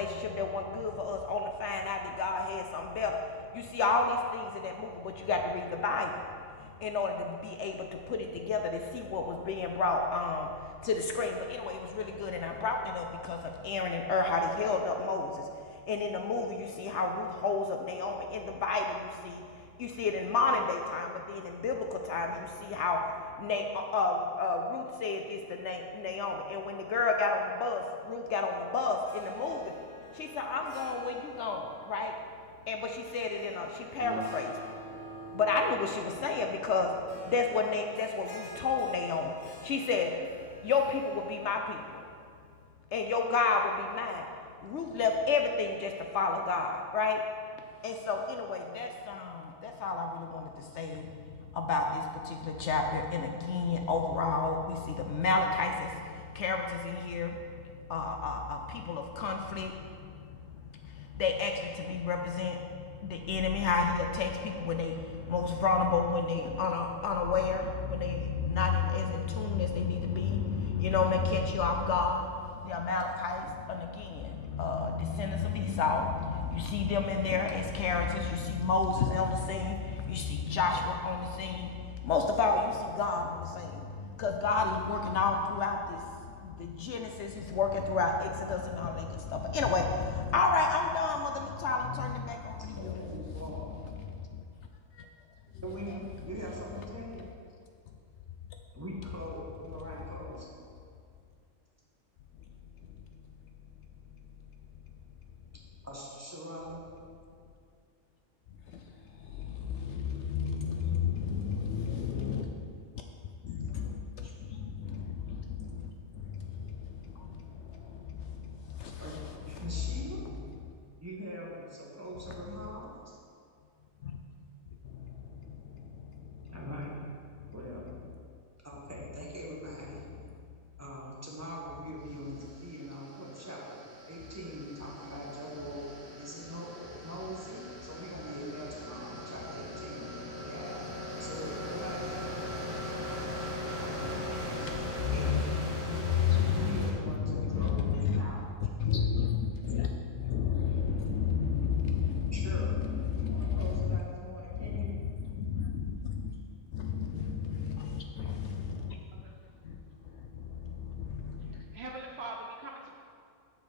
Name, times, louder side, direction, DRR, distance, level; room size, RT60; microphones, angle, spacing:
voice 1, 0.0-3.2 3.5-6.3 6.6-19.4 19.8-23.0 23.4-29.7 30.1-32.1 32.7-34.7 35.3-36.9 37.2-40.1 40.6-42.0 42.9-44.3 44.6-47.2 47.8-57.4 57.6-93.0 94.1-94.4 94.9-95.0 96.7-96.8 108.7-108.9 109.2-112.4 113.4-119.1 119.6-119.7 124.0-124.2 124.8-126.5 142.7-142.9 144.0-144.1 145.0-148.2 148.8-154.0 154.6-156.4 156.7-159.0 159.6-159.8 160.1-161.7, left 5 dB, 65° left, 4 dB, 0.8 m, -31 dB
Harp, 29.0-42.7, left 1 dB, 85° left, 1.4 m, -51 dB
Acoustic guitar, 34.0-38.8, right 3 dB, 20° left, 1.5 m, -46 dB
voice 2, 92.8-93.7 95.6-97.3 98.7-100.5 105.8-106.8 114.2-114.3 119.0-120.2 121.0-122.9 126.5-126.9 127.5-127.8 128.6-130.0 130.8-133.8 134.1-135.8 136.1-140.9 141.2-142.3 143.1-143.3 143.6-144.7 145.1-145.5 146.5-148.4 152.3-155.0, equal, 10° right, -4 dB, 1.3 m, -42 dB
sound 1, 132.2-146.9, left 1 dB, 80° right, 1.7 m, -39 dB
voice 3, 158.9-159.3 161.4-162.9, right 2 dB, 60° right, 1 dB, 0.9 m, -43 dB
7.8 x 4.0 x 6.8 m, 2.3 s
omnidirectional pair, 1.4 m